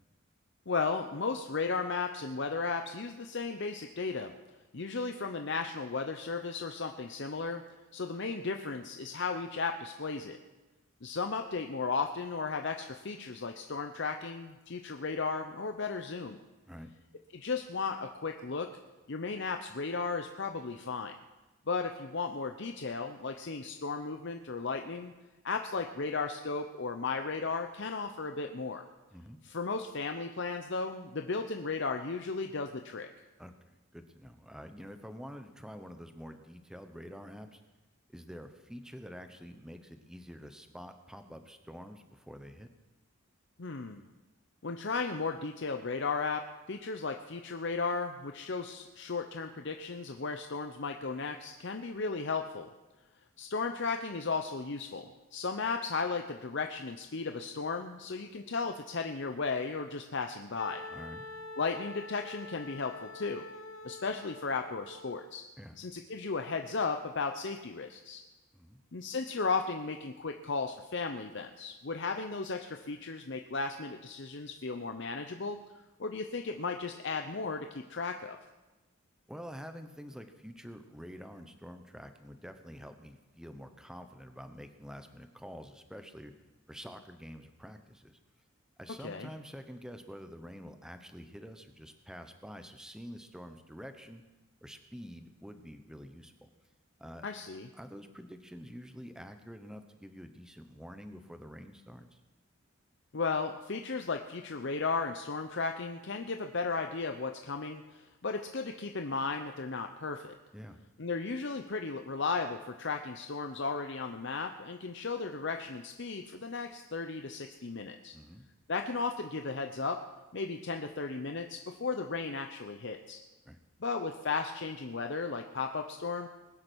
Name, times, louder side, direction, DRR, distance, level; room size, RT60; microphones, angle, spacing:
voice 1, 0.7-4.3 4.7-7.6 7.9-10.4 11.0-16.4 17.3-18.7 19.1-21.1 21.7-25.1 25.4-28.8 29.4-33.1 43.6-44.0 44.6-52.7 53.4-60.8 61.6-63.5 63.8-65.4 65.8-68.2 68.9-75.6 76.0-78.4 89.0-89.3 97.2-97.7 103.1-110.3 111.0-118.1 118.7-120.0 120.3-123.2 123.8-126.3, left 4 dB, 55° left, 5 dB, 0.7 m, -35 dB
voice 2, 29.1-29.4 33.4-37.6 38.1-42.7 60.9-61.3 65.6-65.8 68.5-68.8 79.3-86.3 86.7-88.2 88.8-94.2 94.6-96.5 97.0-97.3 97.7-102.2 110.5-110.8 118.1-118.4 123.4-123.6, equal, 5° right, 7 dB, 0.9 m, -47 dB
Wind instrument woodwind instrument, 60.6-65.2, left 2 dB, 70° left, 1.2 m, -46 dB
20.5 x 9.7 x 6.2 m, 1.1 s
head